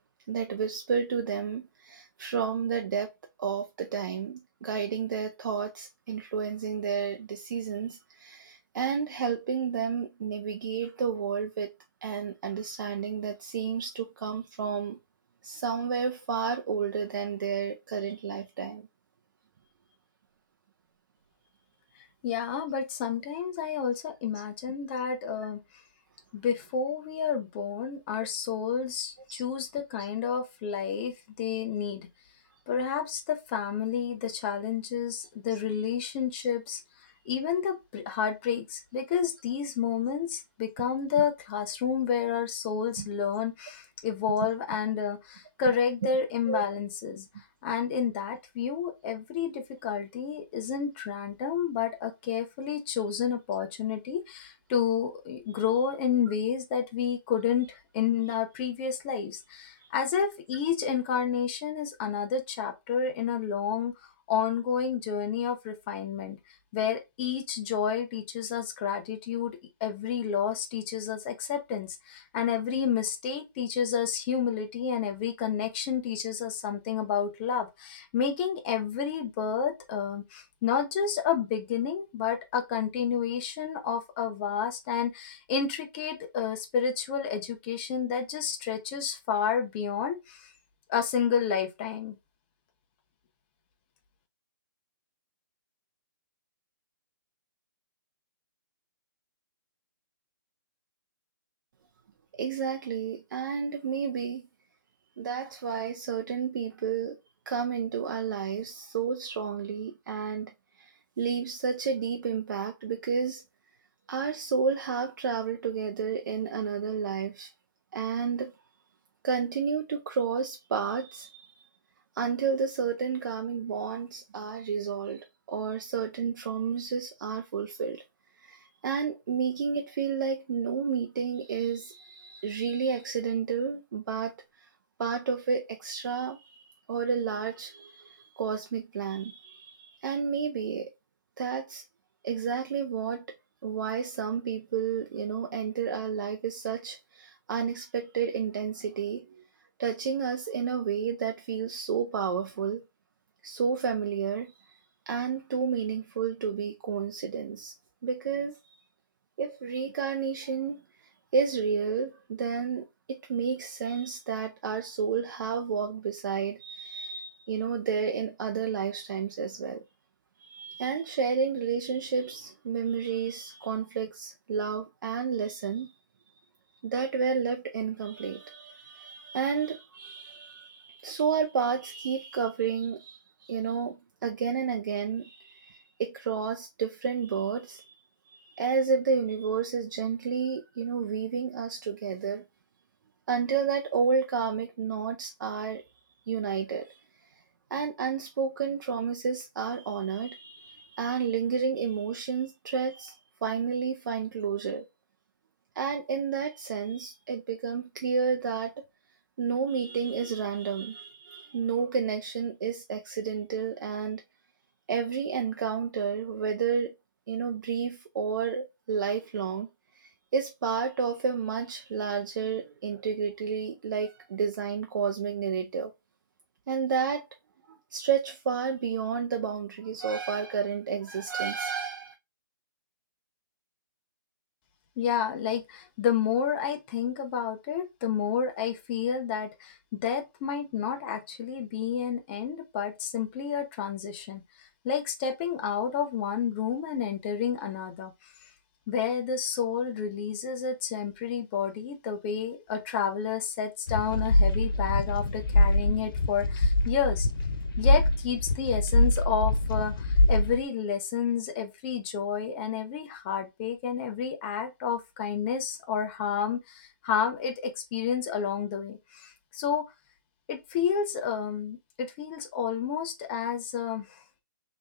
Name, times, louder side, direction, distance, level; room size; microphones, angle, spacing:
voice 1, 0.3-3.1 3.4-11.7 12.0-15.0 15.4-18.9 29.3-29.4 30.0-30.1 35.7-35.8 37.2-37.4 41.2-41.3 43.0-43.1 44.3-44.5 45.6-45.7 46.5-46.6 52.7-52.8 55.5-55.9 57.6-57.7 58.2-58.4 59.8-59.9 60.8-60.9 102.3-104.5 105.2-107.2 107.5-113.4 114.1-117.5 117.9-118.5 119.2-121.7 122.1-128.0 128.4-134.3 134.6-134.7 135.0-140.9 141.4-141.8 142.2-143.3 143.6-149.4 149.8-152.8 153.4-154.5 155.1-157.7 158.0-158.6 159.4-169.8 170.4-175.9 176.8-187.9 188.3-192.4 193.3-195.8 196.2-197.0 197.7-204.8 205.8-208.7 209.4-214.2 214.9-216.9 217.3-225.9 226.7-227.3 227.7-232.1, right 6 dB, 60° right, 0.5 m, -31 dB
voice 2, 22.2-25.6 26.3-32.1 32.7-36.8 37.3-47.3 47.6-63.9 64.3-66.4 66.7-90.5 90.9-92.1 235.0-248.1 248.9-257.3 257.8-269.8 270.5-274.2, left 7 dB, 30° left, 0.7 m, -30 dB
sound 1, 253.9-260.6, left 1 dB, 80° left, 0.6 m, -24 dB
3.4 x 3.0 x 2.9 m
hypercardioid pair, 145°, 12 cm